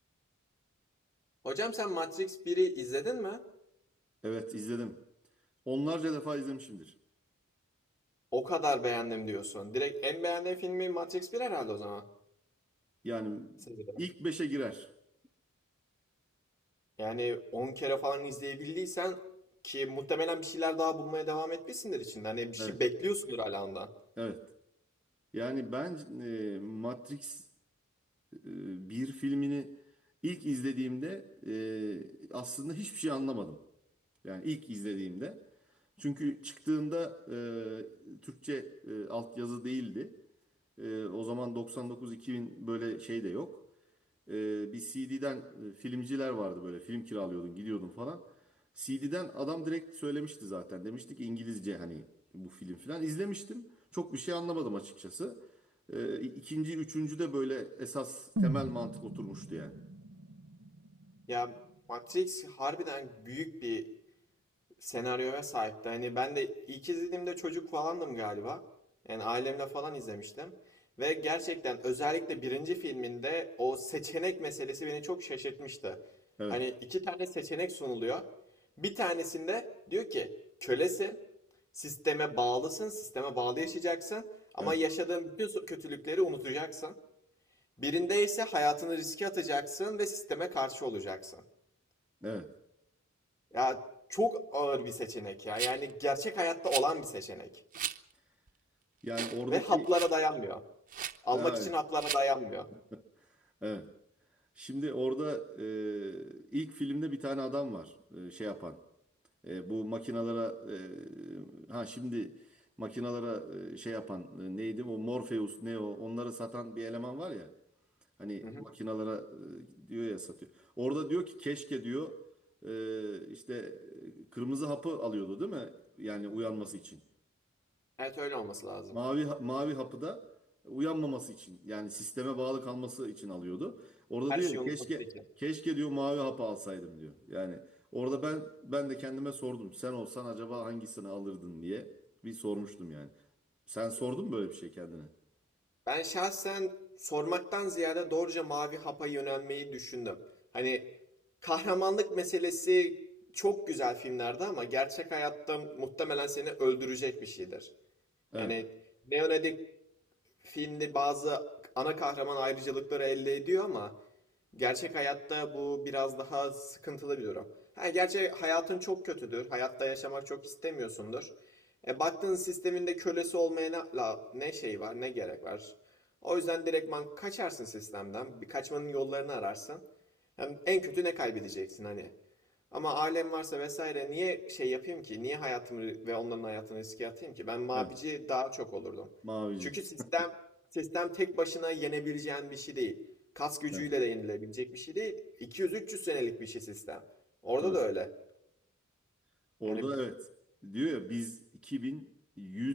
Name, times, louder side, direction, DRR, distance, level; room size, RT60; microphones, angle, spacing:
voice 1, 1.4-3.4 8.3-12.0 13.7-13.8 17.0-19.2 19.6-23.9 61.3-61.5 61.9-63.9 64.8-68.6 69.0-70.5 71.0-76.0 76.5-78.2 78.8-80.3 80.6-81.2 81.8-84.3 84.5-86.9 87.8-91.4 93.5-93.8 94.1-97.5 99.5-100.6 101.2-102.7 118.4-118.6 128.0-129.0 134.3-134.7 145.9-146.7 147.0-150.2 150.5-150.8 151.4-152.9 153.3-157.7 158.4-158.6 159.0-159.5 160.4-161.4 161.8-163.9 164.5-167.5 167.8-171.3 171.8-175.7 176.2-179.8 180.4-182.1 182.7-189.1 189.6-190.3 190.7-193.0 193.4-197.0 197.4-198.1 199.7-199.9, equal, 15° left, 5 dB, 1.6 m, -34 dB
voice 2, 4.2-5.0 5.7-6.9 13.0-14.9 22.6-22.8 24.2-24.4 25.3-27.4 28.3-29.7 30.2-33.6 34.2-35.4 36.0-40.1 40.8-43.6 44.3-48.2 48.8-52.1 52.3-55.4 55.9-59.8 76.4-76.6 84.6-84.8 92.2-92.5 99.0-99.9 101.3-101.7 102.9-103.0 103.6-103.9 104.6-108.8 109.4-117.5 118.2-122.2 122.6-127.0 128.9-130.2 130.6-135.1 135.4-137.6 137.9-141.9 142.2-143.1 143.7-145.1 158.3-158.5 187.7-187.9 189.2-190.1 193.7-193.8 197.6-197.8 199.6-200.2 200.6-202.7, right 1 dB, 5° right, 2 dB, 0.9 m, -37 dB
sound 1, 58.4-62.3 62.6-62.7, right 1 dB, 65° right, 0.9 m, -38 dB
Rattle, 95.6-95.9 96.7-96.9 97.7-98.0 98.5-98.6 99.1-99.4 99.7-100.2 100.9-101.2 102.0-102.2, right 9 dB, 40° right, 0.8 m, -36 dB
24.5 x 23.0 x 6.1 m, 0.80 s
head